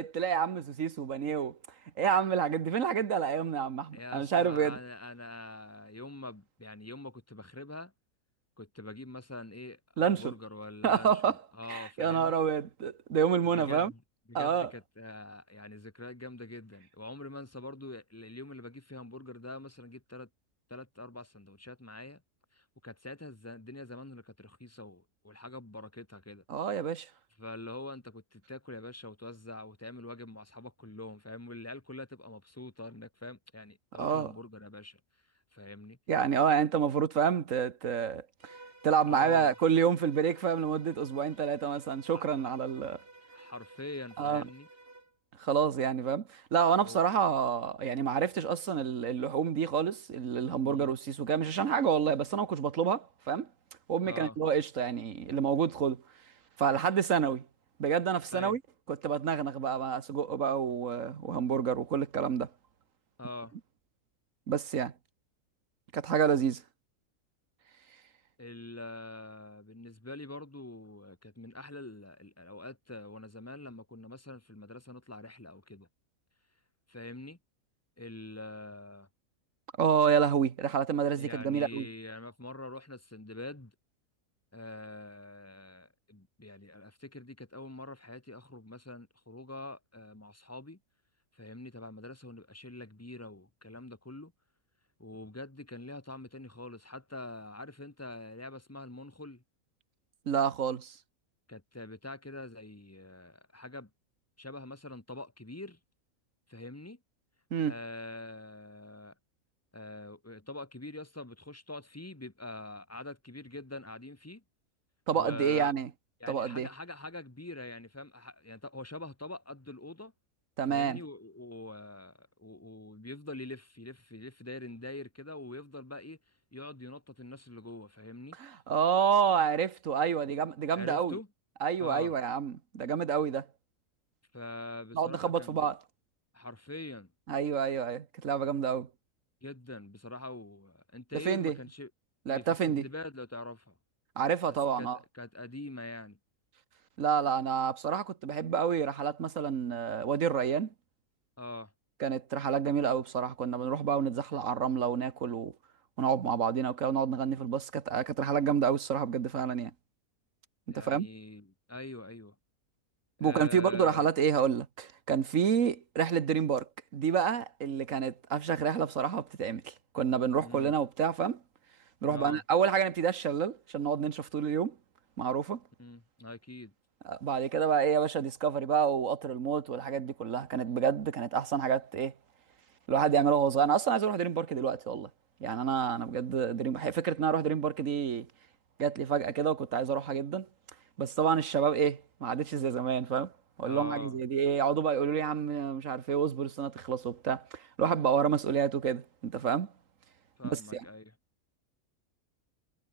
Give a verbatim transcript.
تلاقي يا عم سوسيس وبانيه و... ايه يا عم الحاجات دي؟ فين الحاجات دي على ايامنا يا عم احمد؟ يا انا مش اسطى، عارف بجد. انا انا يوم ما ب- يعني يوم ما كنت بخربها، كنت بجيب مثلا ايه لانشون. همبرجر ولا لانشون، اه يا نهار فاهم. ابيض، ده يوم المنى فاهم. بجد بجد اه. كانت آه، يعني ذكريات جامده جدا. وعمري ما انسى برضو ال- اليوم اللي بجيب فيه همبرجر ده، مثلا جبت تلات تلات اربع سندوتشات معايا. وكانت ساعتها الز- الدنيا زمان اللي كانت رخيصه و- والحاجه ببركتها كده. اه يا باشا. فاللي هو انت كنت تاكل يا باشا وتوزع وتعمل واجب مع اصحابك كلهم، فاهم، والعيال كلها تبقى مبسوطه انك فاهم، يعني طلبت اه همبرجر يا باشا. فاهمني. يعني اه يعني انت المفروض فاهم ت... ت... تلعب معايا اه كل يوم في البريك فاهم لمدة اسبوعين ثلاثة مثلا، ح- شكرا على ال... حرفيا اه فاهمني. خلاص يعني فاهم. لا هو انا هو بصراحه يعني ما عرفتش اصلا ال- اللحوم دي خالص، ال- الهمبرجر مم. والسيس وكده، مش عشان حاجه والله، بس انا ما كنتش بطلبها فاهم. وامي كانت اه اللي هو قشطه يعني اللي موجود خده. فلحد ثانوي، بجد انا في ايوه ثانوي كنت بتنغنغ بقى بقى سجق بقى و- وهمبرجر وكل الكلام ده. اه بس يعني كانت حاجه لذيذه. ال آه، بالنسبة لي برضو كانت من أحلى ال- ال- الأوقات وأنا زمان، لما كنا مثلا في المدرسة نطلع رحلة أو كده. فاهمني. ال آه، اه يا لهوي، رحلات المدارس دي كانت يعني جميله قوي. يعني في مرة روحنا السندباد. آه يعني أنا أفتكر دي كانت أول مرة في حياتي أخرج مثلا خروجة آه مع أصحابي. فاهمني، تبع المدرسة ونبقى شلة كبيرة والكلام ده كله. وبجد كان ليها طعم تاني خالص. حتى عارف أنت لعبة اسمها المنخل؟ لا خالص. كانت بتاع كده زي آه، حاجة شبه مثلا طبق كبير. فاهمني. امم. آه آه طبق كبير يا اسطى، بتخش تقعد فيه، بيبقى عدد كبير جدا قاعدين فيه. طبق و قد ايه يعني؟ طبق يعني قد حاجة ايه؟ حاجة حاجة كبيرة يعني فاهم، ح- يعني ط- هو شبه طبق قد الأوضة. فاهمني. تمام. و- و- و- وبيفضل يلف يلف يلف داير داير كده، ويفضل بقى ايه، يقعد ينطط الناس اللي جوه. فاهمني. اه عرفته، ايوه دي جام... دي جامده قوي. عرفته. ايوه اه ايوه يا عم، ده جامد قوي ده. نقعد فبصراحة نخبط في كان بي... بعض. حرفيا ايوه ايوه ايوه، كانت لعبه جامده قوي. جدا بصراحة. وانت ده ايه فين ما دي؟ كانش. دي في لعبتها فين دي؟ السندباد لو تعرفها. عارفها بس طبعا كانت اه. كانت قديمة يعني. لا لا انا بصراحه كنت بحب قوي رحلات مثلا آه، وادي الريان. اه كانت رحلات جميله قوي بصراحه، كنا بنروح بقى ونتزحلق على الرمله وناكل و... ونقعد مع بعضينا وكده ونقعد نغني في الباص. كانت كانت رحلات جامده قوي الصراحه بجد فعلا يعني. انت فاهم. يعني ايوه ايوه. وكان في برضه آه رحلات ايه هقول لك. كان في رحله دريم بارك دي بقى اللي كانت افشخ رحله بصراحه بتتعمل. كنا بنروح امم كلنا وبتاع فاهم. نروح بقى اه اول حاجه نبتدي الشلال عشان نقعد ننشف طول اليوم، معروفه. امم اكيد. بعد كده بقى ايه يا باشا، ديسكفري بقى وقطر الموت والحاجات دي كلها، كانت بجد كانت احسن حاجات ايه الواحد يعملها وهو صغير. انا اصلا عايز اروح دريم بارك دلوقتي والله. يعني انا انا بجد دريم فكره ان انا اروح دريم بارك دي جات لي فجاه كده وكنت عايز اروحها جدا. بس طبعا الشباب ايه ما عادتش زي زمان فاهم. اقول لهم حاجه اه زي دي ايه يقعدوا بقى يقولوا لي يا عم مش عارف ايه واصبر السنه تخلص وبتاع. الواحد بقى وراه مسؤوليات وكده انت فاهم. بس فاهمك يعني ايوه.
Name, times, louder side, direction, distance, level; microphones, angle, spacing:
voice 1, 0.0-1.6 2.0-4.8 10.0-10.3 10.8-11.4 11.7-13.9 14.3-14.7 26.5-27.1 34.0-34.3 36.1-38.2 38.8-43.0 44.2-44.4 45.4-53.5 53.9-56.0 56.6-57.4 57.8-58.6 59.0-62.5 64.5-64.9 65.9-66.6 79.8-81.9 100.3-100.9 107.5-107.7 115.1-115.9 116.3-116.7 120.6-121.0 128.4-131.2 131.6-133.4 134.9-135.8 137.3-138.9 141.2-141.5 142.3-142.8 144.2-145.0 147.0-150.7 152.0-155.5 156.0-159.7 160.7-161.1 163.2-166.6 166.9-171.4 172.0-174.7 175.2-175.6 177.0-182.1 182.9-185.1 185.4-188.3 188.8-190.5 191.0-193.3 193.6-199.7 200.4-200.8, right 7 dB, 65° right, 1.6 m, -28 dB
voice 2, 3.9-7.9 8.6-12.4 13.5-14.0 14.3-20.3 20.7-22.2 22.5-26.4 27.4-35.0 35.5-36.0 39.1-39.6 42.1-42.5 43.3-44.7 46.8-47.0 50.7-50.9 54.0-54.4 58.3-58.6 63.2-63.6 68.4-75.9 76.9-77.4 78.0-79.1 81.2-83.7 84.5-90.8 91.4-94.3 95.0-99.4 101.5-103.9 104.4-105.8 106.5-107.0 107.6-109.1 109.7-114.4 115.1-115.7 116.2-120.1 120.7-126.2 126.5-128.4 130.8-131.3 131.8-132.1 134.3-135.7 136.3-137.1 139.4-141.9 142.3-143.8 144.5-146.2 151.4-151.7 160.7-162.4 163.2-164.1 170.4-170.7 172.1-172.4 175.8-176.7 193.6-194.2 200.4-201.2, left 2 dB, 10° left, 1.9 m, -44 dB
Bowed string instrument, 38.4-45.1, right 2 dB, 40° right, 3.8 m, -54 dB
omnidirectional pair, 1.5 m